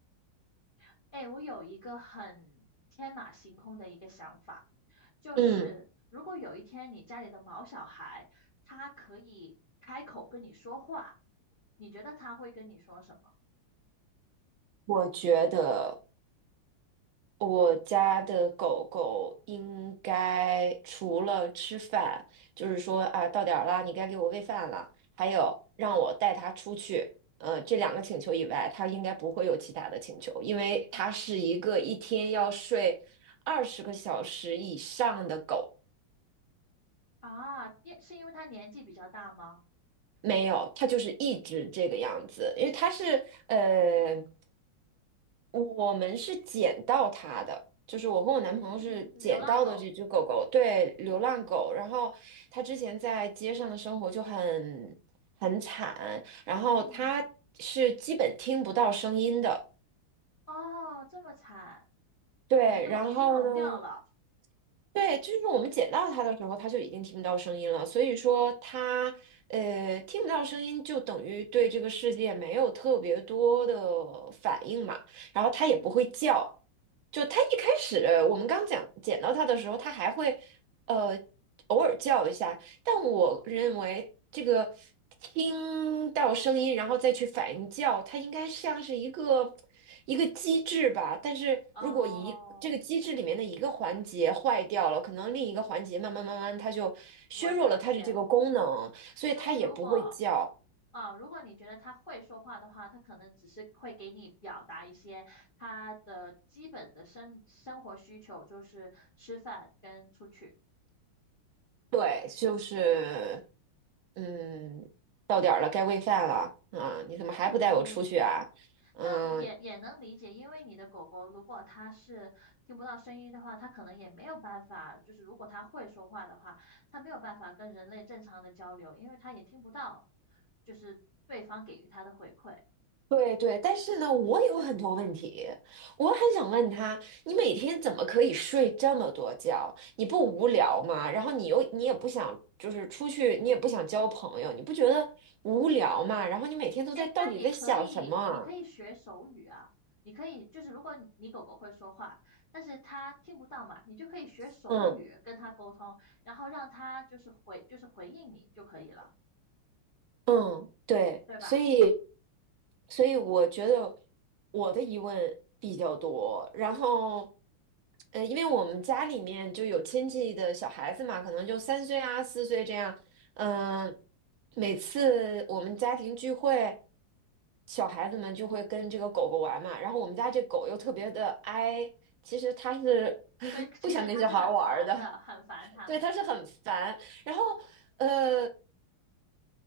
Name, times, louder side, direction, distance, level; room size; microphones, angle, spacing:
voice 1, 0.8-2.7 3.0-4.6 4.9-5.8 6.1-9.5 9.9-11.1 11.8-13.3 37.2-39.6 48.3-49.8 56.7-57.2 60.5-61.8 62.7-64.0 75.5-75.9 91.7-92.8 97.3-98.2 99.3-100.1 100.9-110.5 117.5-118.2 119.0-130.0 130.3-130.4 130.7-131.0 131.3-132.6 146.9-149.7 150.0-159.1 161.3-161.6 183.5-186.1, equal, 45° left, 0.7 m, -45 dB
voice 2, 5.4-5.7 14.9-16.0 17.4-22.2 22.6-24.9 25.2-27.1 27.4-33.0 33.5-35.7 40.2-44.2 45.5-47.6 47.9-54.9 55.4-57.3 57.6-59.6 62.5-63.8 64.9-69.2 69.5-76.5 77.1-80.4 80.9-81.2 81.7-84.0 84.3-84.7 85.2-89.5 89.9-92.3 92.6-100.5 111.9-113.4 114.2-114.8 115.3-118.5 119.0-119.5 133.1-145.1 145.4-148.5 154.7-155.0 160.3-161.9 162.9-163.9 164.5-165.3 165.6-167.3 168.1-173.0 173.4-173.9 174.6-176.7 177.7-181.9 182.3-183.1 183.4-185.1 185.9-187.6 188.0-188.5, right 7 dB, 75° right, 1.4 m, -29 dB
5.8 x 2.8 x 2.4 m
omnidirectional pair, 2.3 m